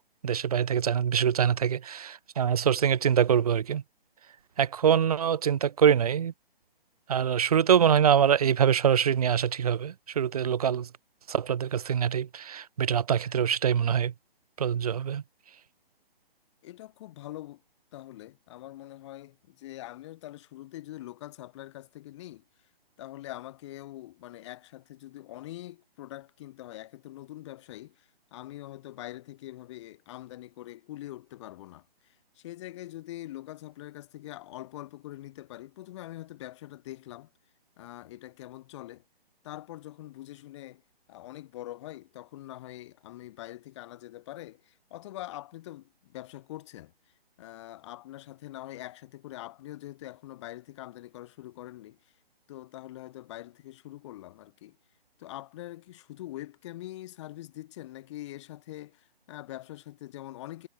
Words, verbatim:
দেশের বাইরে থেকে চায়না বিশেষ করে চায়না থেকে আ সোর্সিং এর চিন্তা করব আরকি। এখনো চিন্তা করি নাই। আর শুরুতেও মনে হয় না আমার এইভাবে সরাসরি নিয়ে আসা ঠিক হবে। শুরুতে লোকাল সাপ্লায়ারদের কাছ থেকে নেওয়াটাই বেটার। আপনার ক্ষেত্রেও সেটাই মনে হয় প্রযোজ্য হবে। এটা খুব ভালো তাহলে আমার মনে হয় যে আমিও তাহলে শুরুতেই যদি লোকাল সাপ্লায়ার কাছ থেকে নিই তাহলে আমাকেও মানে একসাথে যদি অনেক প্রোডাক্ট কিনতে হয়, একে তো নতুন ব্যবসায়ী, আমিও হয়তো বাইরে থেকে এভাবে আমদানি করে কুলিয়ে উঠতে পারবো না। সেই জায়গায় যদি লোকাল সাপ্লায়ার কাছ থেকে অল্প অল্প করে নিতে পারি, প্রথমে আমি হয়তো ব্যবসাটা দেখলাম আহ, এটা কেমন চলে, তারপর যখন বুঝে শুনে আহ, অনেক বড় হয় তখন না হয় আমি বাইরে থেকে আনা যেতে পারে। অথবা আপনি তো ব্যবসা করছেন, আহ, আপনার সাথে না হয় একসাথে করে, আপনিও যেহেতু এখনো বাইরে থেকে আমদানি করা শুরু করেননি, তো তাহলে হয়তো বাইরে থেকে শুরু করলাম আর কি। তো আপনারা কি শুধু ওয়েবক্যামই সার্ভিস দিচ্ছেন নাকি এর সাথে আহ, ব্যবসার সাথে যেমন অনেকে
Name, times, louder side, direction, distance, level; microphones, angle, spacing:
voice 1, 0.2-3.8 4.6-6.3 7.1-10.9 11.3-14.1 14.6-15.2, right 8 dB, 40° right, 0.5 m, -24 dB
voice 2, 16.6-17.6 17.9-22.4 23.0-37.3 37.8-39.0 39.4-40.8 41.1-46.9 47.4-52.0 52.5-54.8 55.2-60.7, left 15 dB, 30° left, 4.7 m, -44 dB
hypercardioid pair, 160°, 30 cm